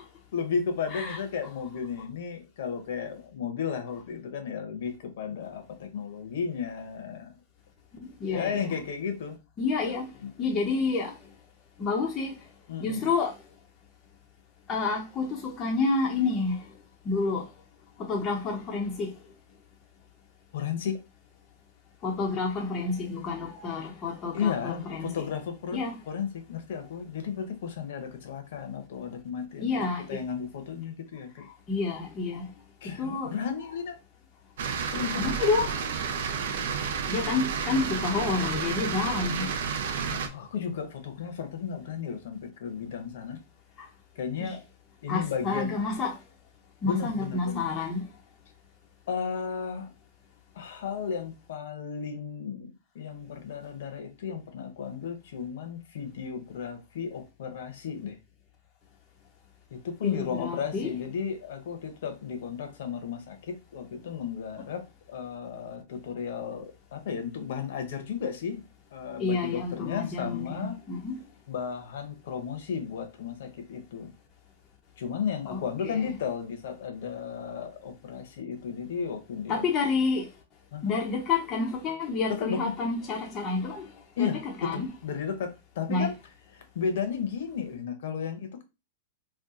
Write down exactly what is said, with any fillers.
Lebih kepada misalnya kayak mobilnya ini, kalau kayak mobil lah waktu itu kan ya lebih kepada apa teknologinya. Iya, ya, yang kayak kayak gitu. Iya, iya. Iya, jadi bagus sih. Hmm. Justru uh, aku tuh sukanya ini dulu fotografer forensik. Forensik? Fotografer forensik, bukan dokter. Fotografer iya, forensik. Fotografer for- iya. forensik, ngerti aku. Jadi berarti perusahaannya ada kecelakaan atau ada kematian. Iya. Kita yang ngambil fotonya gitu ya. Iya, iya. Itu berani Lina. Berani dong. Dia kan kan suka horor, jadi berani. Aku juga fotografer tapi nggak berani loh sampai ke bidang sana. Kayaknya ini Astaga, bagian. masa masa nggak penasaran? Uh, hal yang paling yang berdarah-darah itu yang pernah aku ambil cuman videografi operasi deh. Itu pun di ruang operasi. Jadi aku waktu itu dikontrak sama rumah sakit waktu itu menggarap uh, tutorial apa ya untuk bahan ajar juga sih uh, bagi iya, dokternya iya, sama mm-hmm. bahan promosi buat rumah sakit itu. Cuman yang aku ambil okay. kan detail di saat ada operasi itu. Jadi waktu dia Tapi dari Hah? dari dekat kan, maksudnya biar dekat kelihatan dong. cara-cara itu kan dari iya, dekat kan? Dari dekat. Tapi nah, kan bedanya gini, nah kalau yang itu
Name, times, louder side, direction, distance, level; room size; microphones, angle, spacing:
voice 1, 0.3-7.3 8.2-9.4 10.2-10.3 12.7-13.1 20.5-21.0 24.3-25.8 26.1-29.7 30.1-31.5 32.8-34.0 34.8-35.3 40.1-43.4 44.2-44.6 45.0-45.8 46.8-47.7 49.1-49.9 50.5-58.2 59.7-68.6 68.9-70.8 71.5-74.1 75.0-79.7 80.7-80.9 82.3-82.7 84.2-86.1 86.5-88.6, left 7 dB, 60° left, 0.8 m, -34 dB
voice 2, 8.0-8.6 9.6-10.1 10.4-11.1 11.8-12.4 12.8-13.3 14.7-16.6 17.1-17.4 18.1-19.1 22.0-25.1 25.7-26.0 29.6-30.2 31.7-32.5 32.8-33.3 35.0-35.7 37.1-39.5 44.4-44.5 45.1-46.1 46.8-48.0 60.0-60.9 69.2-71.2 75.5-76.0 79.5-80.3 80.8-83.8 84.2-84.9 85.9-86.1, left 4 dB, 20° left, 0.6 m, -29 dB
sound 1, 34.6-40.3, right 6 dB, 60° right, 0.5 m, -31 dB
2.7 x 2.4 x 3.6 m
supercardioid pair, 170°, 0 cm